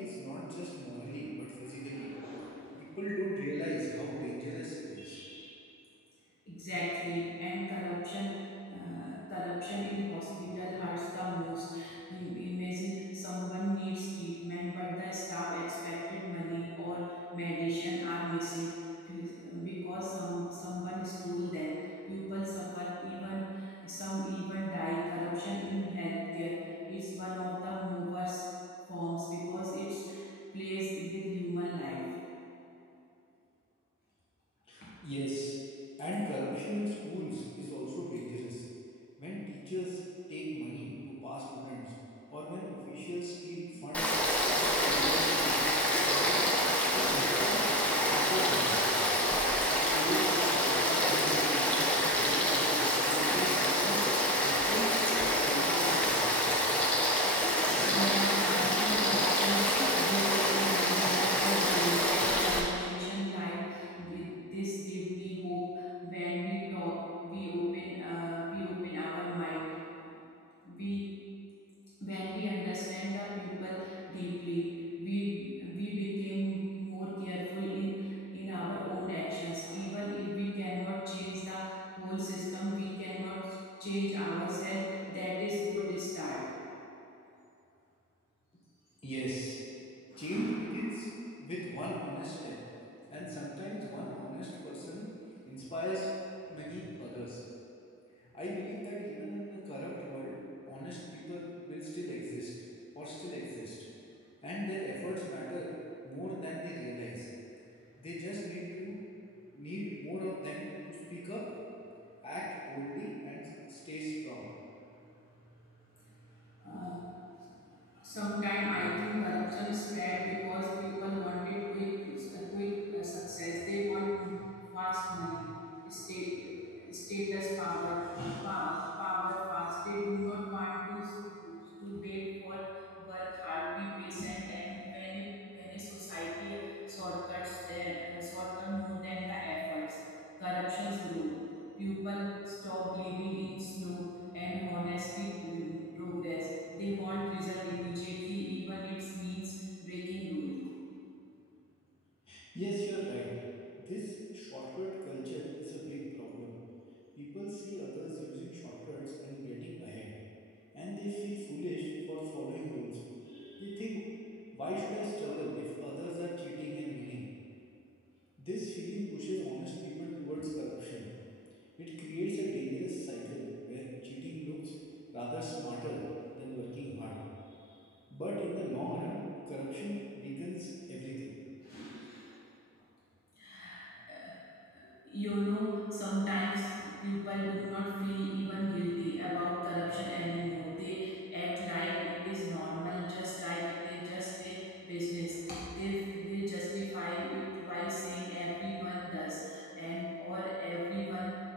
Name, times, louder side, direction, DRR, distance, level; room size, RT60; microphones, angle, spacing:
voice 1, 0.0-2.2 2.7-5.2 34.7-35.5 36.0-38.6 39.2-40.0 40.3-41.9 42.3-45.7 46.0-46.5 46.9-49.0 49.7-54.0 54.4-56.6 89.0-89.6 90.2-91.1 91.4-92.6 93.1-95.1 95.5-96.1 96.5-97.4 98.3-100.4 100.7-102.5 102.9-103.7 104.4-105.7 106.0-107.3 108.0-109.0 109.5-111.4 112.2-114.4 152.3-153.3 153.8-156.6 157.2-160.2 160.7-163.0 163.6-164.0 164.5-167.2 168.4-171.1 171.8-174.7 175.1-176.0 176.3-177.2 178.1-179.2 179.5-181.3, equal, 25° left, -6 dB, 1.4 m, -39 dB
voice 2, 1.7-2.9 5.0-5.5 6.5-28.5 28.9-32.1 34.7-35.0 43.7-44.2 57.7-70.2 70.6-71.1 72.0-86.5 90.1-90.5 115.4-115.5 116.0-117.0 117.4-125.5 125.8-132.7 133.0-140.0 140.4-141.4 141.8-150.6 163.2-163.6 177.6-177.8 181.6-182.4 183.3-184.4 184.7-201.4, equal, 45° left, -7 dB, 1.2 m, -37 dB
Frog / Stream, 43.9-62.6, equal, 5° left, 0.6 m, -28 dB
10.5 x 3.8 x 4.1 m, 2.8 s
head